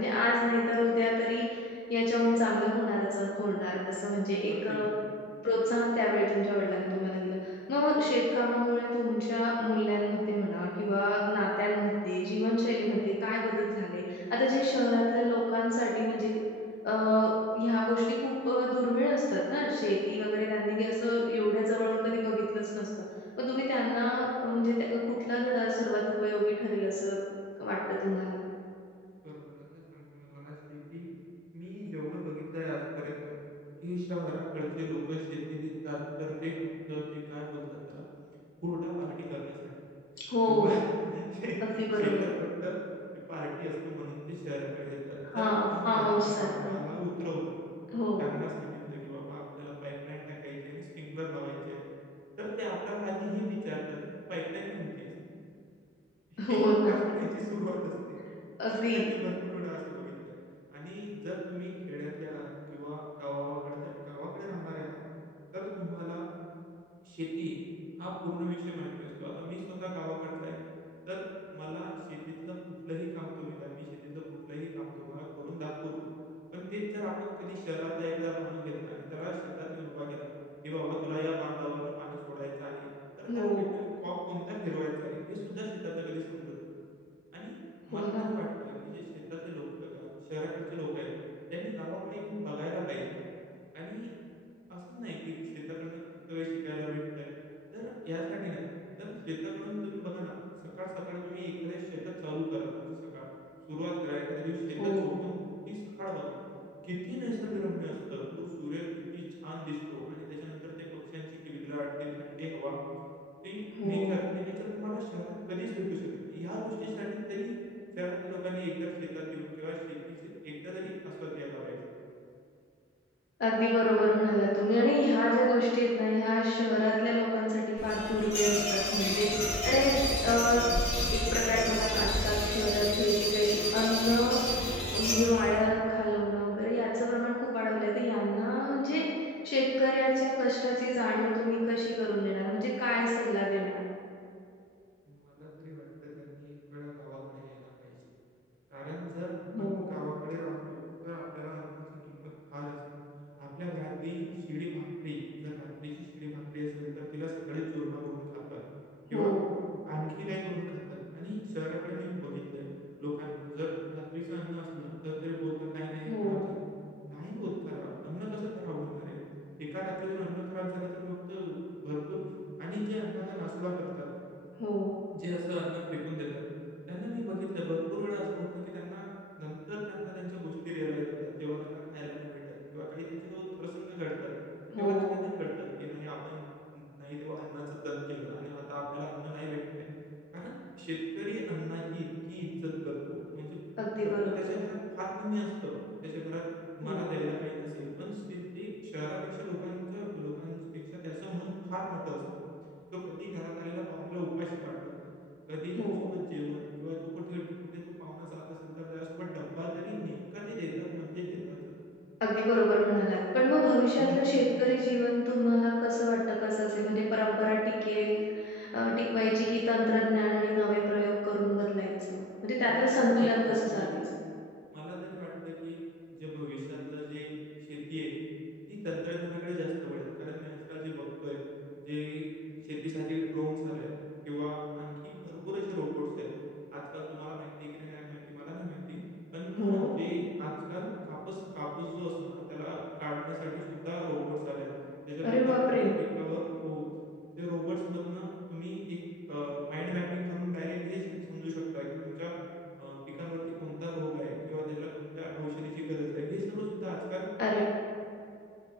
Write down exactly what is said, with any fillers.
म्हणजे आज नाही तर उद्या तरी याच्याहून चांगलं होणारच होणार असं म्हणजे एक अगदी अ, खरं. प्रोत्साहन त्यावेळी तुमच्या वडिलांनी तुम्हाला दिलं. मग शेतकामामुळे तुमच्या मूल्यांमध्ये म्हणा किंवा नात्यांमध्ये, जीवनशैलीमध्ये काय बदल झाले? आता जे शहरातल्या लोकांसाठी म्हणजे अ, ह्या गोष्टी खूप अ, दुर्मिळ असतात ना, शेती वगैरे त्यांनी काही असं एवढ्या जवळून कधी बघितलंच नसतं. मग तुम्ही त्यांना अ, म्हणजे त्या कुठला धडा सर्वात उपयोगी ठरेल असं वाटतं तुम्हाला? बरोबर. आता सांगतो मी तुम्हाला शेती मी जेवढं बघितलंय आजपर्यंत, की शहराकडचे लोकं शेती जास्त ते फक्त ते काय बोलतात त्याला, हुरडा पार्टी करण्यासाठी किंवा हो, शे अगदी शेतात बरोबर. फक्त ते पार्टी असते म्हणून ते शहराकडे येतात. त्या हां, त्या फार्म घरच्या हाऊससारखं. कामाला उतरवतात. हो. त्यांना सांगितलं, की बाबा आपल्याला पाईपलाईन टाकायची आणि स्प्रिंकलर लावायचे आहे. तर ते आपल्याला आधी हे विचारतात, की पाईपलाईन कोणती असते? ही हो ना. प्रश्नाची सुरुवात असते. अगदी. अशाही भरपूर वेळा असं बघितलंय. आणि जर तुम्ही खेड्यातले आहात किंवा गावाकडच्या गावाकडे राहणारे आहात, तर तुम्हाला शेती हा पूर्ण विषय माहिती असतो. आता मी स्वतः गावाकडचा आहे. तर मला शेतीतलं कुठलंही काम तुम्ही द्या, मी शेतीतलं कुठलंही काम तुम्हाला करून दाखवतो. पण तेच जर आपण कधी शहरातला एखादा माणूस घेतला आणि त्याला शेतात नेऊन उभा केला, की "बाबा तुला या बांधावरनं पाणी सोडायचं आहे." तर त्याला हो, विचारेल कॉक कोणता फिरवायचा आहे, हे सुद्धा शेतातलं कधी समजत नाही. आणि हो मला ना. तरी वाटतं, की जे शेतातले लोक गा शहराकडचे लोकं आहेत, त्यांनी गावाकडे येऊन बघायला पाहिजे. आणि असंच नाही, की शेताकडनं फक्त काही शिकायला भेटतंय. तर यासाठी नाही, तर शेताकडून तुम्ही बघा ना, सकाळ-सकाळ तुम्ही एखाद्या शेतात चालू करा तुमची सकाळ. सुरुवात करा एखाद्या दिवशी शेतात हो, झोपून ती सकाळ बघा. किती निसर्गरम्य असतं. तो सूर्य किती छान दिसतो आणि त्याच्यानंतर ते पक्ष्यांची किलबिलाट, ती थंडी हवा, ते हो. नेचर, ते नेचर तुम्हाला शहरात कधीच भेटू शकत नाही. ह्या गोष्टीसाठी तरी शहरातल्या लोकांनी एकदा शेतात येऊन किंवा शेतीचे एकदा तरी आस्वाद घ्यायला पाहिजे. अगदी बरोबर म्हणालात तुम्ही आणि ह्या ज्या गोष्टी आहेत ना, ह्या शहरातल्या लोकांसाठी फार दुर्मिळ असतात म्हणजे आणि अ, एक प्रकारे म्हणा आजकाल शहरात हे जे काही अन्न म्हणजे वाया घालवणं वगैरे याचं प्रमाण खूप वाढवलंय. तर यांना म्हणजे शेतकऱ्याच्या कष्टाची जाणीव तुम्ही कशी करून देणार? म्हणजे काय सल्ला देणार? मला तरी वाटतं त्यांनी एक वेळा गावाकडे यायला पाहिजे. कारण जर आपण हो, गावाकडे राहतो, तर आपल्याला अन्नाची किंमत फार असते. आपल्या घरातली शिळी भाकरी, जर रात्रीची शिळी भाकरी असेल, तर तिला सकाळी चुरमा करून खातात किंवा हो, आणखी काही करून खातात. आणि शहराकडे मी बघितलंय लोकांना, जर रात्रीचं अन्न असलं, तर ते बोलतात, "नाही, नाही, हे हो. खराब झालं." नाही होत खराब. अन्न कसं खराब होणार आहे? एका रात्रीतून अन्न खराब झालं, तर फक्त भरपूर आणि जे अन्नाला नासुडा करतात, हो, जे असं अन्न फेकून देतात, त्यांना मी बघितलंय भरपूर वेळा असं होतं, की त्यांना नंतर त्यांना त्यांच्या गोष्टी रिअलाईज होतात. जेव्हा त्यांना खायला नाही भेटत किंवा काही त्यांच्यासोबत प्रसंग घडतात, तेव्हा हो, त्यांना हे कळतं, की नाही आपण नाही तेव्हा अन्नाचं जतन केलं आणि आता आपल्याला अन्न नाही भेटतंय. कारण शेतकरी अन्नाची इतकी इज्जत करतो, म्हणजे अगदी फक्त त्याच्या बरोबर. घरात फार कमी असतं. त्याच्या घरात तुम्हाला हो, द्यायला काही नसेल, पण स्टिल ते शहरापेक्षा लोकांच्या लोकांपेक्षा त्याचं मन फार मोठं असतं. तो कधी घरात आलेल्या पाहुण्याला उपाशी पाठवत नाही. कधी हो, त्याच्यासोबत जेवण किंवा तो कुठे कुठे तो पाहुणा जात असेल, तर त्याच्यासोबत डब्बा तरी नेमका ते देतात म्हणजे देतातच. अगदी बरोबर म्हणालात. पण मग भविष्यातलं शेतकरी जीवन तुम्हाला कसं वाटतं, कसं असेल? म्हणजे परंपरा टिकेल अ, टिकवायची की तंत्रज्ञान आणि नवे प्रयोग करून बदलायचं? म्हणजे त्यातलं मला तरी संतुलन वाटतं, कसं की साधायचं? मला तरी वाटतं, की जे भविष्यातलं जे शेती आहे, ती तंत्रज्ञानाकडे जास्त वळेल. कारण मी आजकाल जे बघतोय, जे शेतीसाठी ड्रोन्स आलेत किंवा आणखी भरपूर असे रोबोट्स आहेत. आजकाल तुम्हाला माहिती आहे की नाही माहिती मला नाही माहिती. पण हो, अ, जे आजकाल कापूस कापूस जो असतो ना, त्याला काढण्यासाठी सुद्धा रोबोट्स आलेत. अरे त्याच्यानंतर बापरे! तुमच्या पिकावर हो, ते रोबोट्समधनं तुम्ही एक माइंड मॅपिंग करून डायरेक्ट हे समजू शकता, की तुमच्या अ, पिकांवरती कोणता रोग आहे किंवा त्याला कोणत्या औषधीची गरज आहे, हे सर्व सुद्धा आजकाल अरे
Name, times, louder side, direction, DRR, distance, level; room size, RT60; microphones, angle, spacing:
voice 1, 0.0-4.9 5.4-16.3 16.8-23.0 23.4-27.2 27.6-28.4 40.3-40.8 41.6-42.2 45.3-46.8 47.9-48.3 56.4-57.0 58.6-59.1 83.3-83.7 87.9-88.3 104.8-105.2 113.8-114.3 123.4-130.7 131.1-143.8 149.5-150.0 159.1-159.5 166.1-166.5 174.6-174.9 184.7-185.2 193.8-194.5 196.8-197.2 205.8-206.1 212.2-224.0 239.6-239.9 245.2-245.9 257.4-257.6, left 1 dB, 55° left, -4 dB, 0.3 m, -28 dB
voice 2, 4.5-5.1 29.2-31.1 31.5-33.3 33.8-38.0 38.6-39.9 40.5-40.8 41.1-42.8 43.1-47.6 48.2-51.8 52.4-54.0 54.3-55.1 56.5-58.2 58.7-60.3 60.7-65.0 65.5-66.3 67.0-67.5 68.0-70.6 71.1-76.1 76.5-80.3 80.6-82.9 83.2-86.5 87.3-87.6 87.9-91.1 91.5-93.1 93.7-94.1 94.7-96.0 96.3-97.3 97.7-98.6 99.0-100.4 100.7-103.3 103.7-105.4 105.7-106.3 106.8-108.9 109.1-110.9 111.1-112.8 113.4-117.6 118.0-121.8 145.1-148.0 148.7-152.8 153.4-158.6 159.1-159.3 159.9-162.7 163.0-166.6 167.0-169.2 169.6-172.2 172.6-174.3 175.1-176.4 176.9-179.1 179.4-184.3 184.8-189.9 190.3-193.6 194.0-195.8 196.0-196.5 196.8-202.4 202.9-205.1 205.5-211.7 212.5-212.6 214.0-214.3 222.7-224.0 224.7-225.8 226.1-227.3 227.7-228.2 228.7-231.4 231.8-232.3 232.7-233.9 234.2-236.3 236.7-239.0 239.3-244.7 245.1-246.9 247.4-249.0 249.3-252.4 252.8-257.3, equal, 45° right, -4 dB, 0.7 m, -38 dB
sound 1, 127.8-135.6, left 1 dB, 35° left, 1.2 m, -32 dB
5.2 x 2.9 x 2.5 m, 2.3 s
head